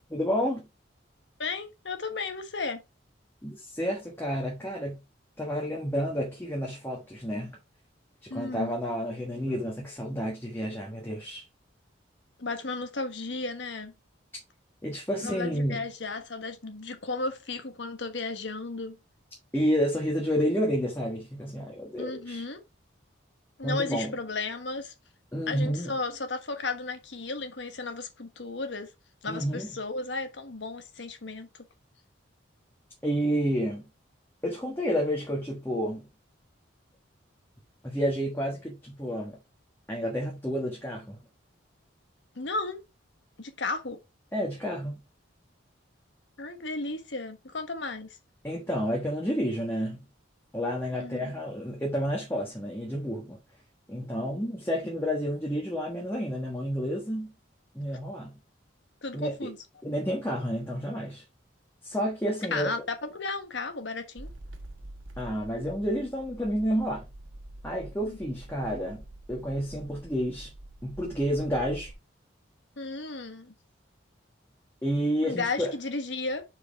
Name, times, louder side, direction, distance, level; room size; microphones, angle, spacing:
voice 1, 0.1-0.7 3.4-5.0 5.4-7.6 8.2-11.4 14.8-15.8 19.5-22.4 23.6-24.1 25.3-26.0 29.3-29.7 33.0-33.8 34.4-36.1 37.8-39.4 39.9-41.2 44.3-45.0 48.4-50.1 50.5-53.4 53.9-57.3 57.7-58.4 59.1-59.5 59.8-61.2 61.8-62.7 65.2-67.1 67.6-70.5 70.8-71.9 74.8-75.7, equal, 10° left, 1.4 m, -30 dB
voice 2, 1.4-2.8 8.3-8.7 12.4-13.9 15.2-19.0 22.0-22.6 23.6-24.9 25.5-28.9 29.2-31.5 42.3-42.8 43.4-44.0 46.4-48.2 50.9-51.3 59.0-59.6 62.5-64.3 68.0-68.2 72.8-73.5 75.2-76.4, left 3 dB, 65° left, 1.3 m, -34 dB
sound 1, 64.2-71.9, right 1 dB, 80° right, 1.3 m, -46 dB
5.4 x 4.7 x 4.4 m
head